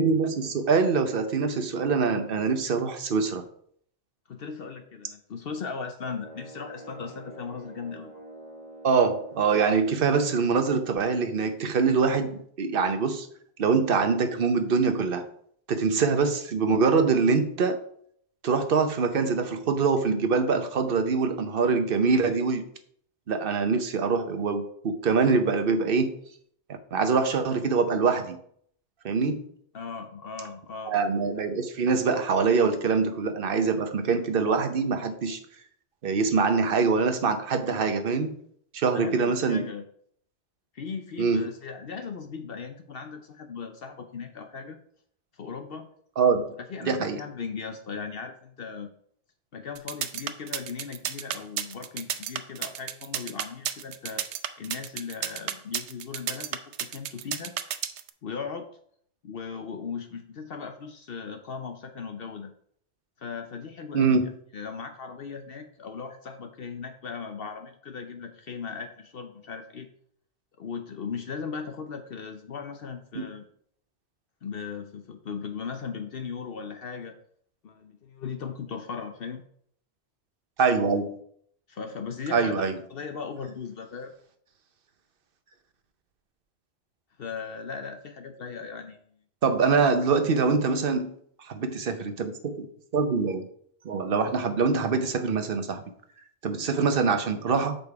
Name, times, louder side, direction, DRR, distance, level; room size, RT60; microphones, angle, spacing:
voice 1, 0.0-3.4 8.8-13.3 13.6-15.2 15.7-17.8 18.4-22.7 23.3-26.1 26.9-28.4 29.0-29.4 30.9-35.4 36.0-38.3 38.7-39.6 41.2-41.5 46.2-46.5 46.8-47.2 63.9-64.3 73.1-73.3 80.6-81.1 82.3-82.8 89.4-91.1 91.4-92.7 92.9-93.4 93.8-95.8 96.4-97.8, right 5 dB, 55° right, 8 dB, 1.0 m, -24 dB
voice 2, 4.3-8.1 29.7-30.9 38.9-39.8 40.7-44.8 45.3-45.9 46.7-48.9 49.5-54.2 54.6-57.5 58.2-58.7 59.2-62.5 63.2-64.2 64.5-69.9 70.6-73.4 74.4-77.1 77.6-79.4 81.7-84.1 87.2-89.0, left 5 dB, 60° left, 6 dB, 0.9 m, -38 dB
sound 1, 6.0-10.3, right 1 dB, 40° left, 1.4 m, -46 dB
sound 2, 49.8-58.1, right 10 dB, 75° right, 0.9 m, -32 dB
7.1 x 5.2 x 4.7 m, 0.64 s
omnidirectional pair, 1.2 m